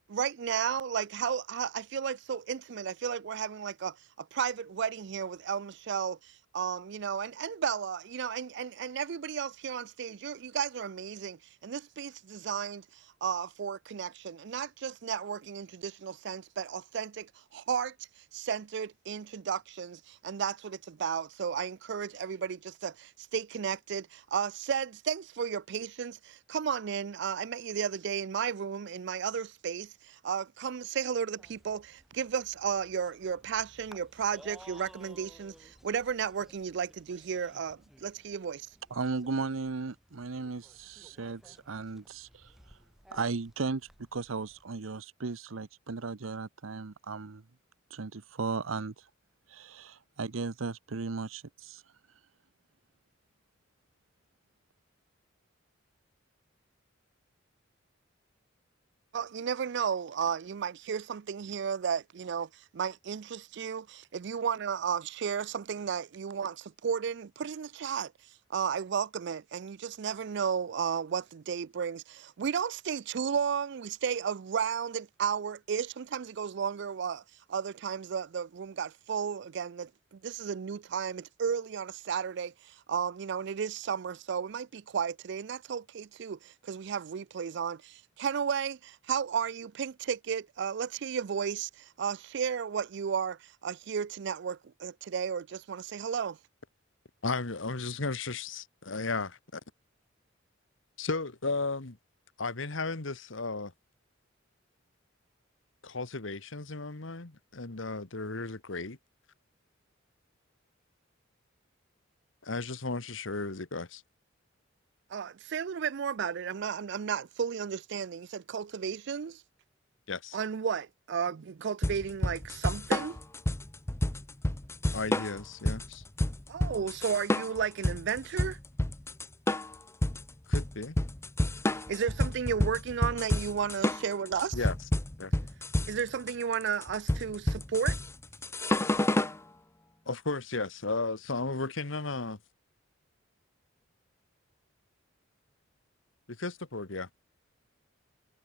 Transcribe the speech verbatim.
right now, like how, how I feel like so intimate. I feel like we're having like a, a private wedding here with El Michelle, um, you know, and, and Bella, you know, and, and, and everybody else here on stage. You you guys are amazing. And this space is designed uh, for connection, and not just networking in traditional sense, but authentic, heart-centered introductions. And that's what it's about. So I encourage everybody just to stay connected. Uh, Seds, thanks for your patience. Come on in. Uh, I met you the other day in my room, in my other space. Uh, come say hello to the people. Give us uh, your, your passion, your projects, your recommendations, whatever networking you'd like to do here. Uh, let's hear your voice. Um, good morning. My name is Seth, and I joined because I was on your space like you pointed out the other time. I'm twenty-four, and I guess that's pretty much it. Well, you never know. Uh, you might hear something here that, you know, might interest you. If you want to uh, share something that you want support in, put it in the chat. Uh, I welcome it. And you just never know uh, what the day brings. We don't stay too long. We stay around an hour-ish. Sometimes it goes longer. While other times the, the room got full. Again, the, this is a new time. It's early on a Saturday, um, you know, and it is summer. So it might be quiet today. And that's okay, too, because we have replays on. Kenaway, how are you? Pink Ticket, uh, let's hear your voice. Uh, share what you are uh, here to network uh, today, or just want to say hello. I'm, I'm just gonna, sh- uh, yeah. So, um, I've been having this uh cultivations in my mind, and uh, they're really great. I just wanted to share it with you guys. Uh, say a little bit more about it. I'm not. I'm, I'm not fully understanding. You said cultivations. Yes. On what? Uh, cultivating like something. Ideas. Yes. Oh, so are you like an inventor? Could be. Is there something you're working on that you want to share with us? Yes. Yes. Is there something you want us to support? Of course, yes. Uh, so I'm working on a request support, yeah.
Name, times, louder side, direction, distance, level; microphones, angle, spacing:
voice 1, 0.1-6.2 6.5-12.8 13.2-17.9 18.3-38.7 59.1-68.1 68.5-77.2 77.5-96.4 115.1-119.4 120.3-123.2 126.5-128.6 131.9-134.6 135.9-138.0, right 7 dB, 60° right, 0.4 m, -33 dB
sound 1, 31.4-44.6, equal, ahead, 3.0 m, -58 dB
voice 2, 38.9-42.8 43.1-47.4 47.9-49.1 49.5-51.8, right 4 dB, 85° right, 0.8 m, -36 dB
voice 3, 97.2-99.6 101.0-102.0 102.4-103.7 105.8-109.0 112.4-114.0 120.1-120.4 124.9-126.0 130.5-131.0 134.5-134.8 135.2-135.3 140.1-142.4 146.3-147.1, left 3 dB, 70° left, 1.6 m, -34 dB
sound 2, 121.8-139.4, left 1 dB, 15° left, 0.8 m, -30 dB
head